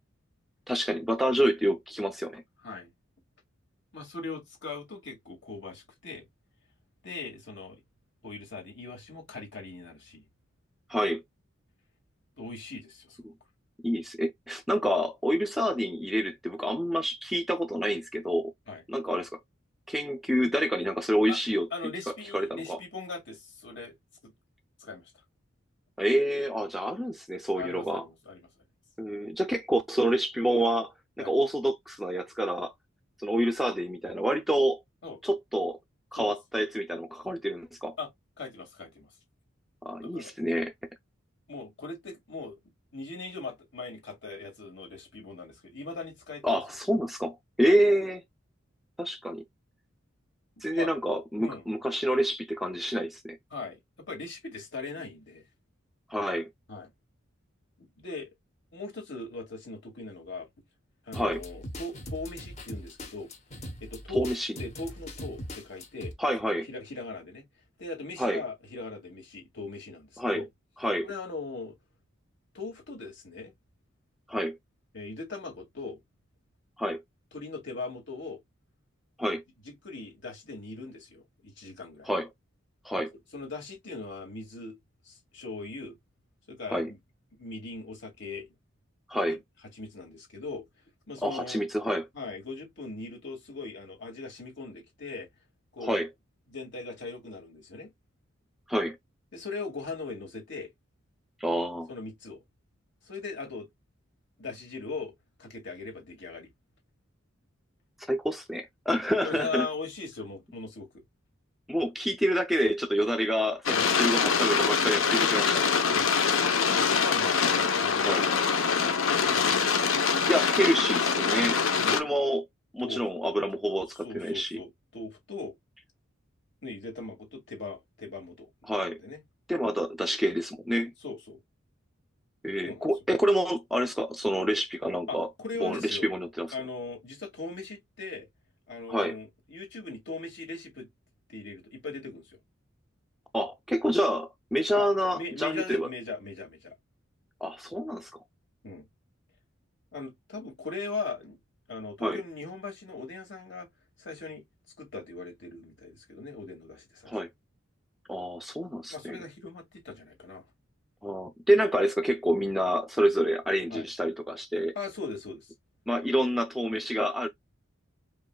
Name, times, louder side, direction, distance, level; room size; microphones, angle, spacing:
voice 1, 0.7-2.4 10.9-11.2 13.8-18.5 18.9-19.4 19.9-21.7 22.3-22.8 26.0-28.0 29.0-30.9 31.2-32.7 33.2-34.8 35.2-35.8 36.1-38.0 39.8-40.7 46.4-48.2 49.0-49.4 50.6-53.4 56.1-56.5 61.1-61.4 64.1-64.5 66.2-66.7 68.2-68.4 70.2-70.4 70.8-71.1 74.3-74.6 76.8-77.0 79.2-79.4 82.1-82.3 82.8-83.1 86.7-86.9 89.1-89.4 91.2-92.1 95.8-96.1 98.7-99.0 101.4-101.9 108.0-109.7 111.7-113.6 113.9-115.7 118.0-118.3 120.3-121.6 121.9-122.4 122.7-124.6 128.7-129.0 129.5-130.9 132.4-135.3 135.6-136.5 138.9-139.2 143.3-145.9 147.4-148.1 152.0-152.2 157.1-157.3 158.1-159.2 161.0-164.7 165.9-167.3, equal, ahead, 0.5 m, -28 dB
voice 2, 3.9-6.3 7.0-7.8 8.2-10.3 12.4-13.2 18.7-18.8 21.3-21.4 21.7-24.0 24.2-24.3 24.8-25.1 27.5-28.5 31.2-31.3 35.0-35.2 36.2-36.3 38.0-38.1 38.4-39.1 40.0-40.3 41.5-42.6 42.9-46.6 47.6-47.8 50.6-50.9 51.4-51.6 53.5-53.8 54.1-55.4 56.7-56.9 57.8-58.3 58.7-60.5 61.1-63.3 63.8-64.3 64.6-66.1 66.7-67.4 67.8-70.5 71.0-71.7 72.5-73.5 74.9-76.0 77.3-78.4 79.7-82.1 83.3-84.8 85.0-86.0 86.5-87.0 87.4-88.5 89.3-89.4 89.7-90.7 91.1-91.6 92.1-95.3 95.7-96.0 96.5-97.9 99.3-100.7 101.9-102.4 103.0-103.7 104.4-105.1 105.4-106.5 109.2-111.0 113.7-113.9 115.8-116.3 116.8-118.5 119.2-120.1 121.8-122.2 122.8-123.0 124.0-124.7 124.9-125.5 126.6-128.5 128.8-129.2 131.0-131.4 132.6-132.8 135.1-136.1 136.5-138.3 138.7-140.9 141.3-142.4 145.1-146.8 148.6-148.9 149.9-151.4 151.7-153.7 154.0-154.4 154.8-157.2 158.9-160.4 163.7-163.9 164.7-165.5, left 3 dB, 60° left, 2.1 m, -39 dB
sound 1, 61.1-66.1, equal, 35° left, 1.0 m, -40 dB
sound 2, 113.7-122.0, left 6 dB, 75° left, 0.8 m, -24 dB
5.1 x 3.7 x 2.3 m
head